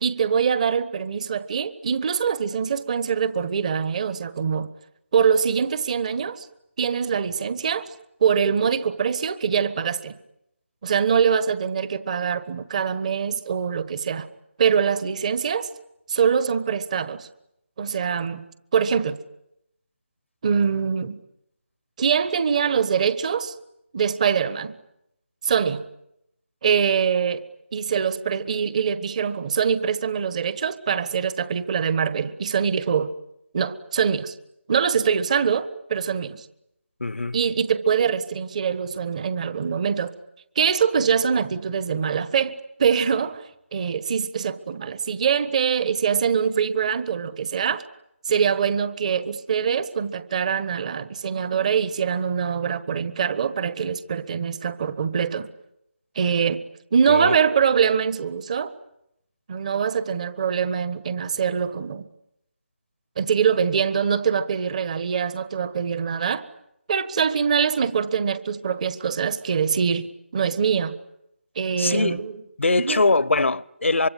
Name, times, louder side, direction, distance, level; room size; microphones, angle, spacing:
voice 1, 0.0-4.7 5.1-6.5 6.8-7.9 8.2-10.1 10.8-14.3 14.6-15.7 16.1-17.3 17.8-18.4 18.7-19.2 20.4-21.2 22.0-23.5 23.9-24.7 25.4-25.8 26.6-27.5 27.7-33.1 33.5-34.3 34.7-36.5 37.3-40.1 40.5-43.4 43.7-47.8 48.3-55.5 56.1-56.6 56.9-58.7 59.5-62.0 63.2-66.4 66.9-70.1 70.3-70.9 71.5-72.4 72.8-73.0, right 7 dB, 35° right, 1.5 m, -23 dB
voice 2, 37.0-37.4 57.1-57.3 71.8-72.2 72.6-74.1, left 3 dB, 75° left, 1.0 m, -22 dB
24.5 x 24.0 x 10.0 m
figure-of-eight pair, 160°, 7 cm